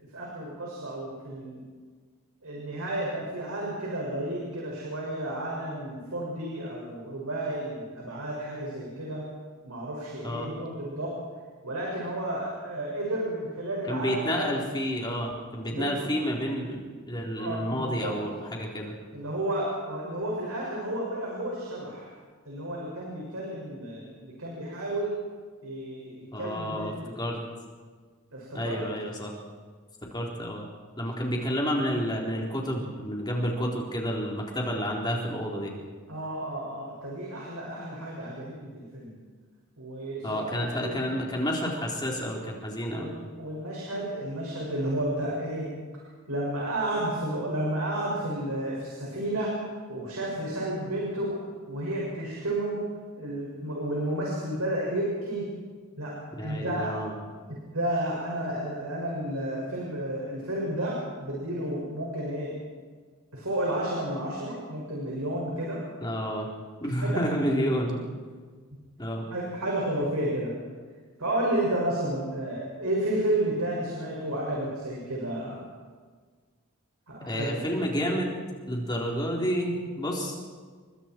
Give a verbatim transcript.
في آخر القصة أو في النهاية في عالم كده غريب كده شوية، عالم فردي أو رباعي الأبعاد حاجة زي كده، معرفش إيه اه بالضبط، ولكن هو آه، قدر من خلال كان العالم بيتنقل فيه اه كان بيتنقل فيه ما بين لل- آه للماضي او حاجة كده. اللي هو اللي هو في الاخر هو طلع هو الشبح، اللي هو اللي كان بيتكلم، اللي كان بيحاول يكلم اه ابنه. افتكرت. ايوه افتكرت. ايوه صح. افتكرت اه لما كان بيكلمها من ال... من الكتب، من جنب الكتب كده، المكتبة اللي عندها في الأوضة دي. اه اه اه فدي احلى احلى حاجه عجبتني في الفيلم. اه كانت وسواء كان كان مشهد حساس أوي، كان حزين أوي. والمشهد المشهد اللي هو بتاع ايه، لما قعد في ال- لما قعد في ال- في السفينة وشاف رسالة بنته وهي بتشتمه، الم- والممثل بدأ يبكي. لا ايوه ابداع. اه ابداع. انا انا الفيلم الفيلم ده بديله ممكن ايه، فوق العشرة من عشرة، ممكن مليون كده. اه حاجة مليون. اه حاجة حاجة خرافية كده. فقول لي انت مثلا آه، ايه في فيلم تاني سمعته وعجبك زي كده؟ آه، حاجة. فيلم جامد للدرجة دي. بص،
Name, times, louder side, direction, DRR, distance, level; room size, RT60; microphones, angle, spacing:
voice 1, 0.1-1.6 2.4-9.2 9.6-11.2 11.6-14.5 15.7-16.1 17.4-18.1 19.1-22.1 22.4-25.1 25.6-27.1 28.3-28.8 36.1-39.1 39.8-41.0 42.9-45.7 46.3-49.5 49.9-52.8 53.2-55.5 56.0-56.2 56.4-57.0 57.5-62.5 63.3-65.8 67.0-67.3 69.3-70.5 71.2-75.6 77.1-77.6, right 1 dB, 85° right, -4 dB, 6.4 m, -32 dB
voice 2, 13.9-18.9 26.3-27.4 28.5-29.3 30.1-30.7 31.0-35.7 40.2-43.1 56.4-57.1 66.0-66.5 66.8-68.0 69.0-69.3 77.3-78.4 78.7-80.3, equal, 20° left, -1 dB, 3.9 m, -30 dB
30.0 x 23.5 x 4.7 m, 1.5 s
head